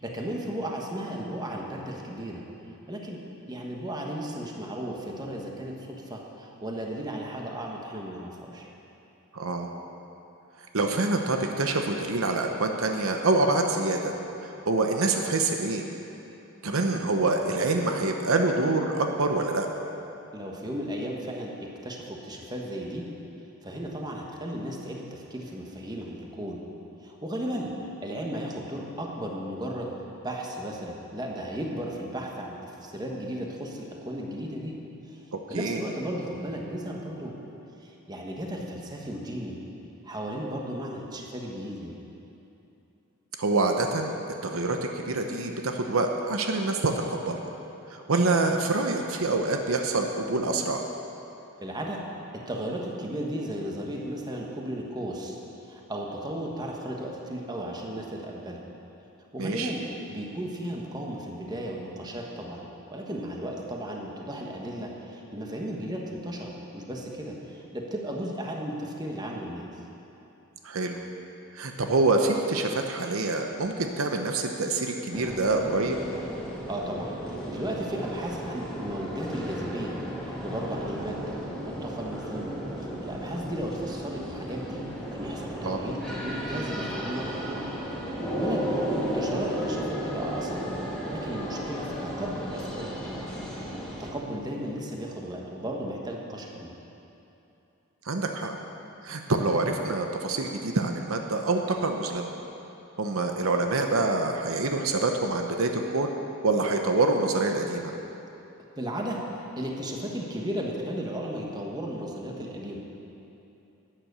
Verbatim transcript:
ده كمان في بُقعة اسمها البُقعة الباردة الكبيرة، ولكن يعني البُقعة دي لسه مش معروف يا ترى إذا كانت صُدفة والّا دليل على حاجة أعمق إحنا ما نعرفهاش. آه. لو فعلا طب اكتشفوا دليل على أكوان تانية أو أبعاد زيادة، هو الناس هتحس بإيه؟ كمان هو العلم هيبقى له دور أكبر ولا لأ؟ لو في يوم من الأيام فعلًا اكتشفوا اكتشافات زي دي، فهنا طبعًا هتخلّي الناس تعيد التفكير في مفاهيم عن الكون، وغالبًا العلم هياخد دور أكبر من مجرد بحث مثلًا، لأ ده هيكبر في البحث عن تفسيرات جديدة تخُص الأكوان الجديدة دي. في نفس أوكي. الوقت برضه خُد بالك بيظهر برضه يعني جدل فلسفي وديني حوالين برضه معنى الاكتشافات الجديدة دي. هو عادة التغيرات الكبيرة دي بتاخد وقت عشان الناس تتقبلها، ولا في رأيك في أوقات بيحصل قبول أسرع؟ في العادة التغيرات الكبيرة دي زي نظرية مثلًا كوبرنيكوس أو التطور تعرف خدت وقت طويل أوي عشان الناس تتقبلها. ماشي. وغالبًا بيكون فيها مقاومة في البداية ونقاشات طبعًا، ولكن مع الوقت طبعًا واتضاح الأدلة المفاهيم الجديدة بتنتشر، مش بس كده، ده بتبقى جزء عادي من التفكير العام للناس. حلو. طب هو في اكتشافات حالية ممكن تعمل نفس التأثير الكبير ده قريب؟ آه طبعًا، دلوقتي في أبحاث عن معدات الجاذبية وبرضه عن المادة والطاقة المظلمة، الأبحاث دي لو اتفسرت الحاجات دي ممكن يحصل آه. تغيير كبير جذري في العلوم. خد بالك انتشار الاكتشافات بتبقى أسرع، ولكن المشكلة في التقبُّل الأفكار الجديدة، التقبُّل دايمًا لسه بياخد وقت وبرضه محتاج نقاش كتير. عندك حق. طب لو عرفنا تفاصيل جديدة عن المادة أو الطاقة المظلمة، هم العلماء بقى هيعيدوا حساباتهم عن بداية الكون ولا هيطوروا النظرية القديمة؟ بالعادة الاكتشافات الكبيرة بتخلّي العُلما يطوّروا النظريات القديمة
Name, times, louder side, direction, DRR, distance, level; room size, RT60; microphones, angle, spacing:
voice 1, 0.0-2.4 2.9-3.2 3.5-8.7 20.3-23.1 23.6-26.6 27.0-29.9 30.2-34.8 35.0-37.3 37.8-39.6 40.0-42.0 51.6-52.0 52.3-55.4 55.6-58.6 59.3-62.6 62.9-69.7 76.7-81.4 81.6-87.6 88.3-90.6 91.1-93.2 94.0-96.7 108.8-112.8, equal, 20° right, -1 dB, 1.3 m, -35 dB
voice 2, 9.3-9.7 10.7-14.1 14.4-15.9 16.6-19.7 35.3-35.8 43.4-44.1 44.4-47.5 47.9-50.8 59.4-59.7 70.6-71.0 71.5-76.0 85.6-85.8 98.1-98.5 99.0-102.3 103.0-106.1 106.4-107.9, right 3 dB, 70° right, 3 dB, 0.8 m, -26 dB
mbkl bistro wide, 75.1-94.1, equal, 5° left, 1.9 m, -34 dB
11.5 x 9.1 x 6.8 m, 2.9 s
head